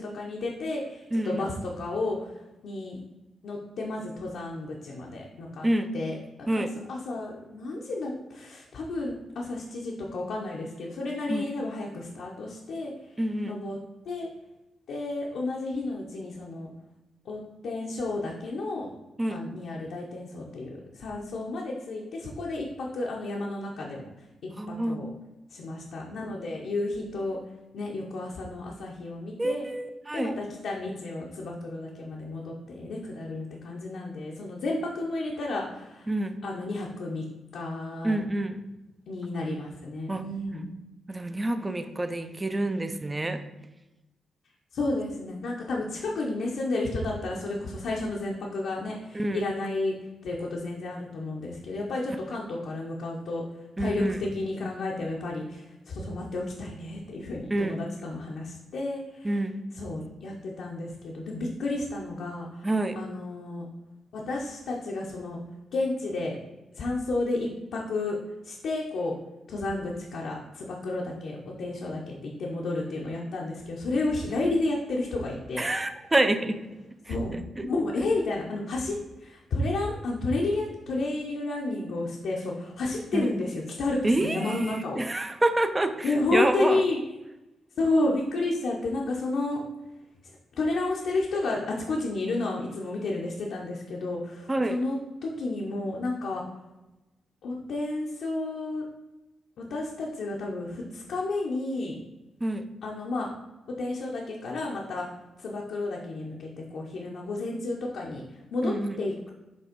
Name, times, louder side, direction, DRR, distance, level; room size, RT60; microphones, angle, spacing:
voice 1, 0.0-2.3 2.6-3.0 3.4-5.7 5.9-6.2 6.6-13.2 13.5-13.8 14.0-14.3 14.9-16.7 17.2-18.9 19.3-24.1 24.4-25.1 25.5-27.4 27.7-29.6 30.1-36.1 36.4-37.3 37.5-38.2 39.1-40.7 44.7-49.9 50.2-53.4 53.8-59.3 59.8-62.7 63.0-63.6 64.1-65.4 65.7-66.4 66.7-68.2 68.4-69.1 69.5-75.7 77.1-77.3 77.6-85.0 86.0-87.0 87.8-89.6 90.5-95.0 95.2-96.4 97.4-98.8 99.6-101.9 102.8-103.3 103.8-105.1 105.4-109.3, left 2 dB, 75° left, -3 dB, 0.8 m, -31 dB
voice 2, 1.1-1.4 5.6-5.9 6.5-6.7 11.3-11.5 13.2-13.6 19.2-19.4 24.6-25.0 29.4-30.4 36.1-36.4 38.0-38.6 40.1-40.2 41.1-43.4 49.1-49.4 53.8-54.2 57.5-57.8 59.2-59.6 62.6-63.0 75.6-76.6 77.1-77.2 77.6-77.7 83.1-83.3 84.0-86.8 94.5-94.8 102.4-102.6 108.6-109.0, right 1 dB, 15° right, 9 dB, 0.5 m, -27 dB
5.3 x 3.4 x 5.2 m, 1.0 s
cardioid pair, 105°, 0 cm